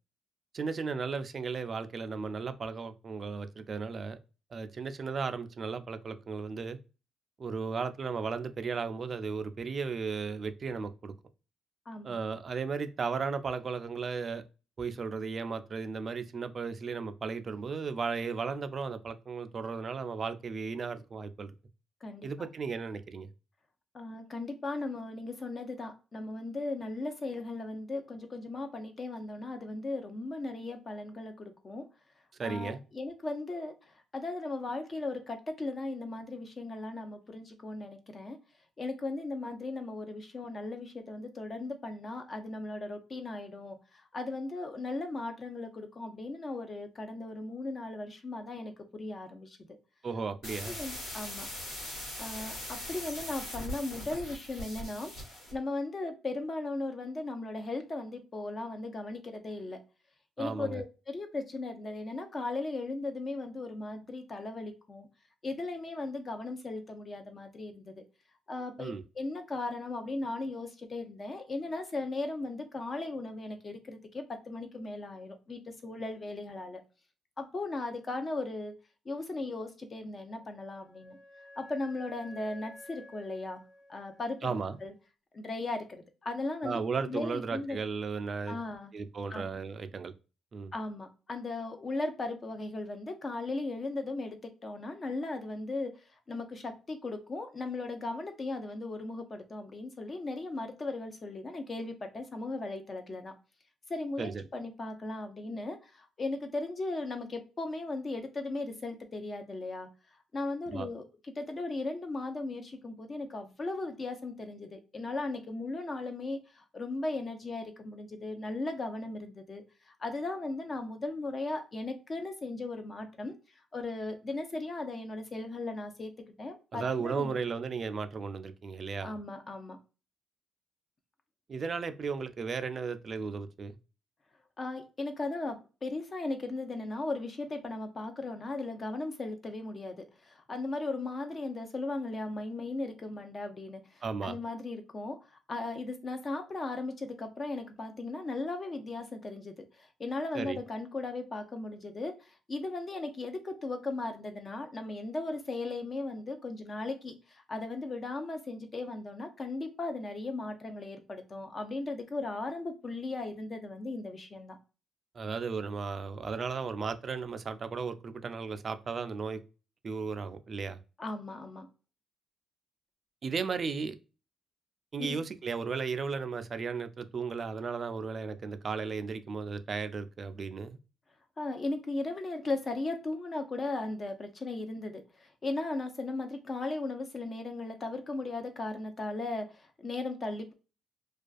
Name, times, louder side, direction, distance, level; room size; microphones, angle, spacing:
voice 1, 0.5-4.2 4.5-6.8 7.4-11.1 12.0-14.4 14.8-21.5 22.2-23.3 32.4-32.8 50.0-50.8 60.4-60.8 68.8-69.0 84.4-84.8 86.6-88.6 88.9-90.1 90.5-90.7 104.2-104.4 110.7-110.9 126.7-129.1 131.5-133.8 144.0-144.4 150.3-150.6 165.2-169.4 169.8-170.8 173.2-174.0 174.9-180.8, right 5 dB, 45° right, 0.3 m, -35 dB
voice 2, 11.9-12.2 22.0-22.5 23.9-31.9 32.4-38.4 38.8-49.6 50.7-51.5 52.2-55.1 55.5-59.8 60.4-65.1 65.4-68.0 68.5-76.8 77.4-78.8 79.1-81.2 81.6-83.6 83.9-84.9 85.3-86.8 87.1-87.8 88.5-88.9 89.3-89.6 90.7-95.9 96.3-103.3 103.9-109.9 110.3-111.1 111.4-123.3 123.7-126.1 126.4-127.3 129.0-129.8 134.6-164.6 171.0-171.7 175.0-175.2 181.4-190.5, left 2 dB, 35° left, 0.6 m, -37 dB
sound 1, 50.4-55.6, left 1 dB, 80° left, 1.4 m, -41 dB
Wind instrument woodwind instrument, 80.3-84.9, left 2 dB, 65° left, 1.0 m, -53 dB
2.3 x 2.3 x 2.4 m
cardioid pair, 90°, 0 cm